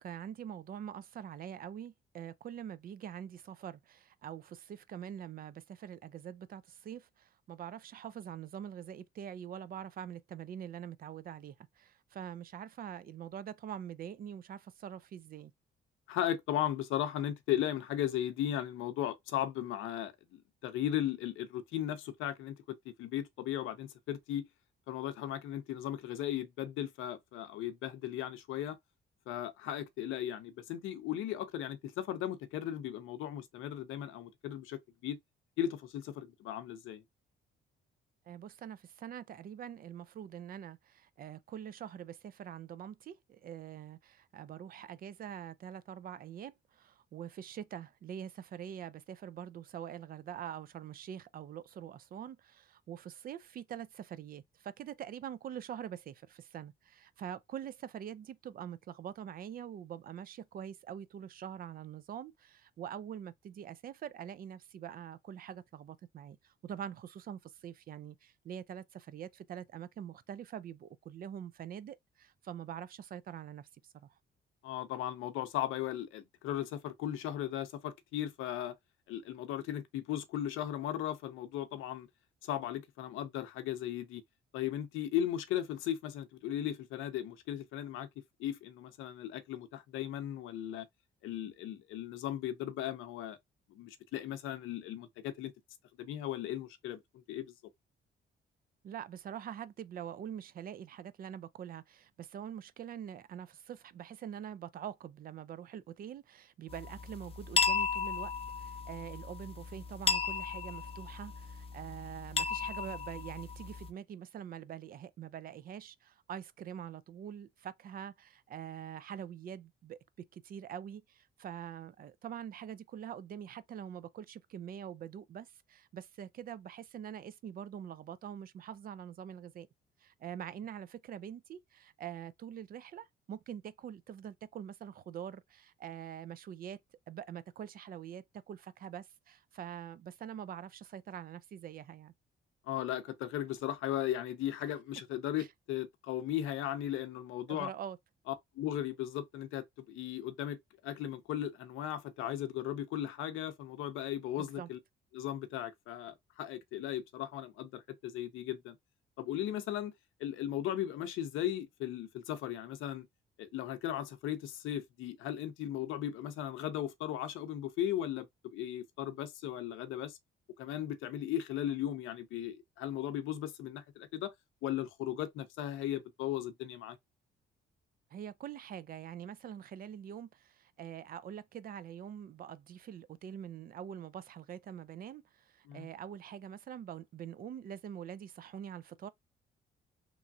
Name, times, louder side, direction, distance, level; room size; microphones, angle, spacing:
voice 1, 0.0-15.5 38.3-74.1 98.8-108.3 108.6-120.0 120.3-129.7 130.0-136.8 137.1-142.1 145.3-145.5 147.5-148.0 154.4-154.7 178.1-189.1, right 9 dB, 45° right, 0.4 m, -45 dB
voice 2, 16.1-24.5 24.9-28.8 29.3-35.2 35.6-37.0 74.6-78.7 79.1-82.1 82.4-84.2 84.5-88.1 88.4-90.9 91.2-93.4 93.7-95.5 96.0-97.5 142.7-147.7 148.3-150.6 150.8-154.8 155.1-158.8 159.2-159.9 160.2-163.1 163.4-168.3 168.5-170.2 170.6-174.3 174.6-177.0 185.7-185.9, left 11 dB, 90° left, 0.6 m, -37 dB
sound 1, 106.7-113.9, left 5 dB, 30° left, 0.6 m, -35 dB
3.0 x 2.3 x 2.6 m
cardioid pair, 90°, 20 cm